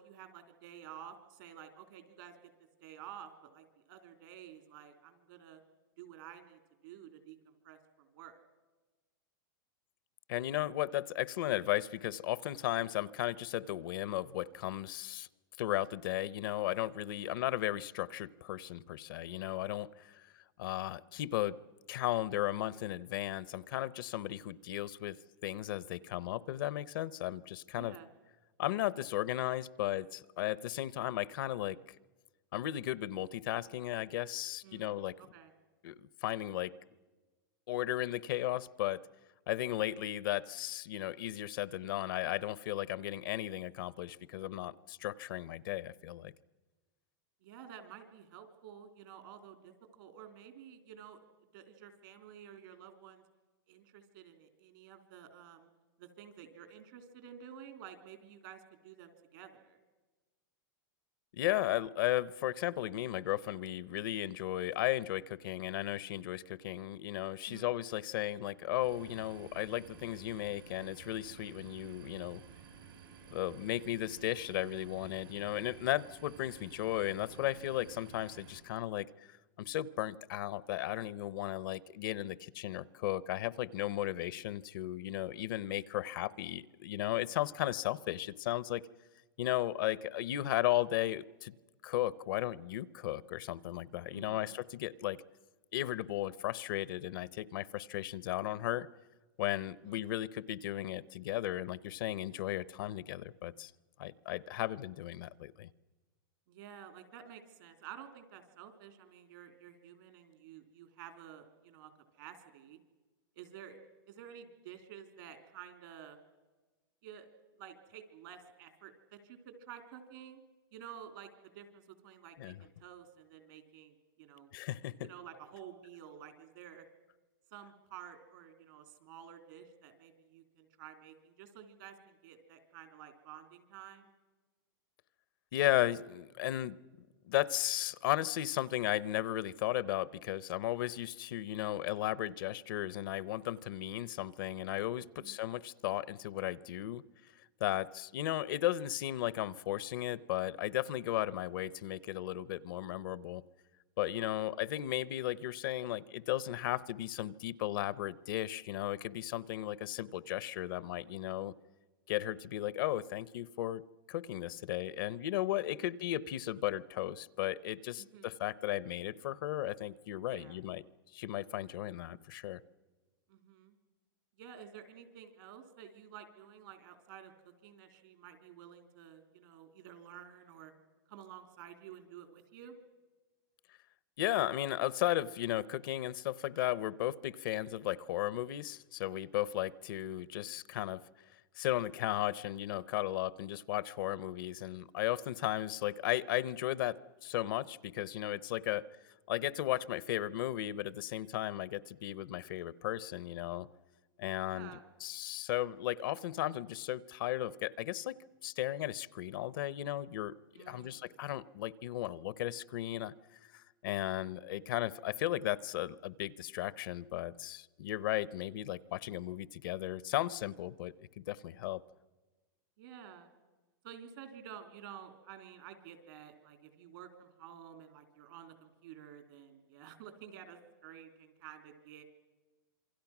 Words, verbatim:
you have, like, a day off, say, like, "Okay, you guys get this day off, but, like, the other days, like, I'm gonna do what I need to do to decompress from work." And you know what? That's excellent advice because oftentimes I'm kind of just at the whim of what comes throughout the day. You know, I don't really, I'm not a very structured person per se. You know, I don't uh, keep a calendar a month in advance. I'm kind of just somebody who deals with things as they come up, if that makes sense. I'm just kind of, Yeah. I'm not disorganized, but at the same time, I kind of like, I'm really good with multitasking, I guess, you know, Mm, like okay. uh, finding like order in the chaos, but I think lately that's, you know, easier said than done. I, I don't feel like I'm getting anything accomplished because I'm not structuring my day, I feel like. Yeah, that might be helpful, you know, although difficult. Or maybe, you know, d- is your family or your loved ones interested in a- any of the um the things that you're interested in doing? Like maybe you guys could do them together. Yeah, I, I, for example, like me and my girlfriend, we really enjoy. I enjoy cooking, and I know she enjoys cooking. You know, she's Mhm. always like saying like, "Oh, you know, I like the things you make, and it's really sweet when you, you know, uh, make me this dish that I really wanted." You know, and, it, and that's what brings me joy, and that's what I feel like sometimes I just kind of like. I'm so burnt out that I don't even want to like get in the kitchen or cook. I have like no motivation to, you know, even make her happy. You know, it sounds kind of selfish. It sounds like, you know, like uh, you had all day to cook. Why don't you cook or something like that? You know, I start Mhm. to get like irritable and frustrated, and I take my frustrations out on her when we really could be doing it together. And like you're saying, enjoy our time together. But I, I haven't been doing that lately. Yeah, like that makes sense. I don't think that's selfish. I mean, you're you're human and you you have a, you know, a capacity. Is there is there any dishes that kind of yeah, like take less effort that you could try cooking? You know, like the difference between like Yeah. making toast and then making, you know, you know, like a whole meal. Like is there some part or, you know, a smaller dish that maybe you can try making just so you guys can get that kind of like bonding time? Yeah, and that's honestly something I'd never really thought about because I'm always used to, you know, elaborate gestures and I want them to mean something. And I always put so Mhm. much thought into what I do that, you know, it doesn't seem like I'm forcing it, but I definitely go out of my way to make it a little bit more memorable. But, you know, I think maybe like you're saying, like it doesn't have to be some deep, elaborate dish, you know, it could be something like a simple gesture that might, you know, get her to be like, "Oh, thank you for cooking this today." And you know what? It could be a piece of buttered toast, but it just the Mhm. fact that I made it for her, I think you're right. Yeah. You might she might find joy in that for sure. Mhm. Yeah, is there anything else that you like doing like outside of cooking that she might be willing to, you know, either learn or come alongside you and do it with you? Yeah, I mean, outside of, you know, cooking and stuff like that, we're both big fans of like horror movies. So we both like to just kind of sit on the couch and, you know, cuddle up and just watch horror movies. And I oftentimes like I I enjoy that so much because, you know, it's like a I get to watch my favorite movie, but at the same time I get to be with my favorite person, you know. And Yeah. so like oftentimes I'm just so tired of get I guess like staring at a screen all day, you know. You're I'm just like Mm. I don't like even want to look at a screen. And it kind of I feel like that's a, a big distraction, but you're right. Maybe like watching a movie together. It sounds simple, but it could definitely help. Yeah. So you said you don't you don't I mean, I get that. Like if you work from home and like you're on the computer, then yeah, looking at a screen can kind of get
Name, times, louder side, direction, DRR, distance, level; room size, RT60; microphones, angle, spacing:
voice 1, 0.0-2.4 2.8-5.6 6.0-8.4 17.2-17.5 27.7-28.1 34.6-35.0 35.3-35.5 47.4-53.3 53.7-55.7 56.0-59.8 67.4-67.8 85.0-85.4 94.1-94.6 99.8-100.1 106.5-112.8 113.3-113.8 114.1-116.2 117.0-117.3 117.6-120.4 120.7-124.5 125.0-126.8 127.5-134.1 145.1-145.5 154.1-154.5 165.7-165.9 168.0-168.3 170.3-170.6 173.3-173.8 174.3-180.7 181.1-182.7 204.4-204.8 210.5-211.1 222.8-223.3 223.8-232.0, right 9 dB, 70° right, 8 dB, 3.4 m, -52 dB
voice 2, 10.3-15.3 15.6-20.2 20.6-21.6 21.9-25.2 25.4-27.9 28.6-31.8 32.5-35.1 35.8-35.9 36.2-36.7 37.7-39.0 39.5-46.3 61.3-72.4 73.3-88.8 89.4-91.5 91.8-95.2 95.7-98.9 99.4-103.7 104.0-105.7 122.4-122.6 124.5-124.9 135.5-136.8 137.3-147.0 147.6-153.4 154.0-161.5 162.1-163.8 164.1-170.8 171.1-172.6 184.2-191.0 191.6-198.9 199.3-203.7 204.2-204.7 205.0-210.3 210.7-213.1 213.5-221.8, left 14 dB, 75° left, 20 dB, 0.8 m, -35 dB
sound 1, 68.8-78.6, right 7 dB, 90° right, 4.7 m, -54 dB
27.0 x 23.0 x 6.1 m, 1.2 s
supercardioid pair, 130°, 12 cm